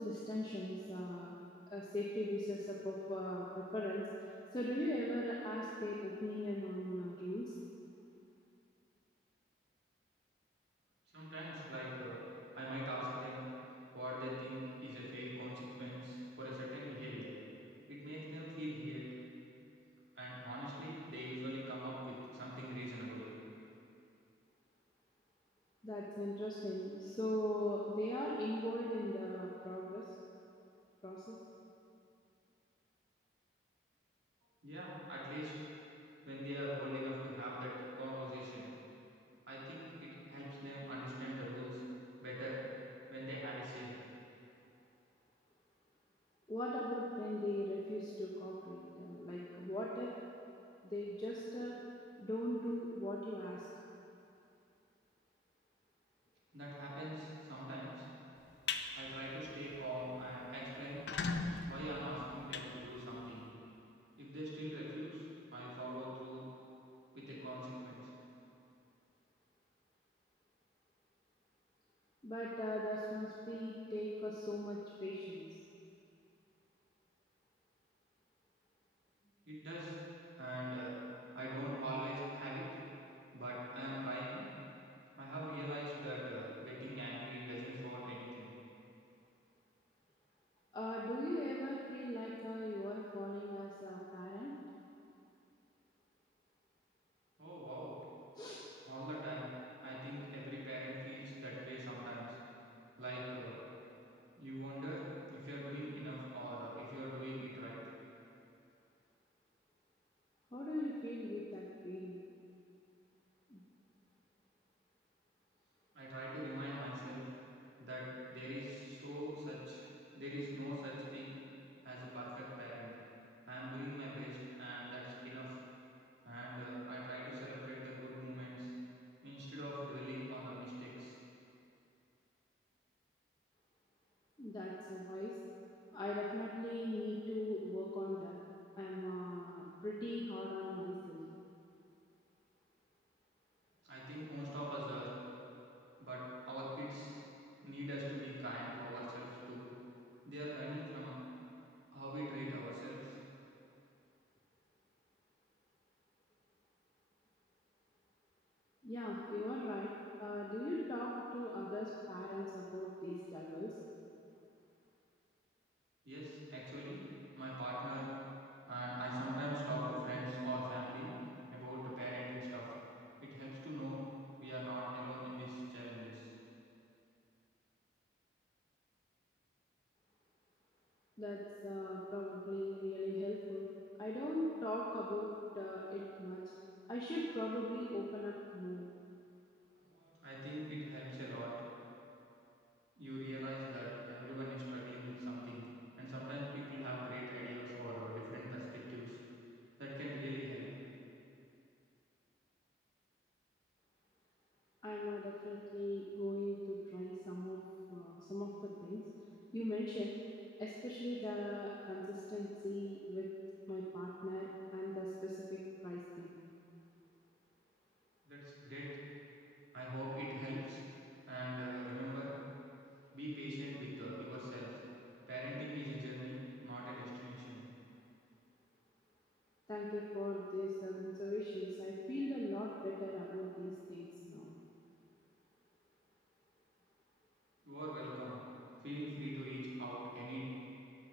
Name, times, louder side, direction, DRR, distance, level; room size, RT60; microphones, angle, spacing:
voice 1, 0.0-1.3 1.7-4.1 4.5-7.5 25.8-30.2 31.0-31.4 46.5-50.1 50.8-51.7 52.2-53.7 72.2-75.5 90.7-94.5 98.3-98.6 110.5-112.2 113.5-113.6 134.4-135.3 135.9-138.4 138.8-141.2 158.8-159.9 160.2-163.7 181.2-183.7 184.0-185.3 185.5-186.4 186.9-188.8 204.8-207.6 207.9-209.0 209.5-210.1 210.6-213.3 213.7-216.4 229.7-234.5, left 1 dB, 25° left, -5 dB, 0.7 m, -40 dB
voice 2, 11.1-12.2 12.6-13.4 13.9-17.3 17.9-19.2 20.2-23.3 34.6-35.7 36.2-38.7 39.5-41.8 42.2-42.6 43.1-43.9 56.5-58.1 58.9-61.1 61.7-63.4 64.2-66.5 67.1-68.0 79.5-80.0 80.4-80.9 81.3-82.7 83.3-84.4 85.2-88.5 97.4-98.0 98.9-99.5 99.8-102.4 103.0-103.6 104.4-107.8 115.9-117.2 117.8-119.9 120.1-121.4 121.8-122.9 123.5-125.6 126.2-128.7 129.2-131.2 143.8-145.1 146.0-147.2 147.6-149.7 150.2-151.1 151.9-153.2 166.0-167.0 167.3-168.1 168.7-171.1 171.5-172.7 173.2-174.0 174.4-176.3 189.8-191.5 193.0-195.6 196.0-199.2 199.8-200.7 218.2-218.9 219.7-220.8 221.3-222.3 223.1-224.7 225.3-227.6 237.6-238.4 238.8-240.4, equal, 85° right, -6 dB, 2.3 m, -44 dB
sound 1, 58.4-58.8 59.3-59.5 59.9-60.0 60.2-60.3 60.8-63.4, left 4 dB, 80° left, 0.5 m, -39 dB
8.4 x 5.7 x 6.0 m, 2.6 s
head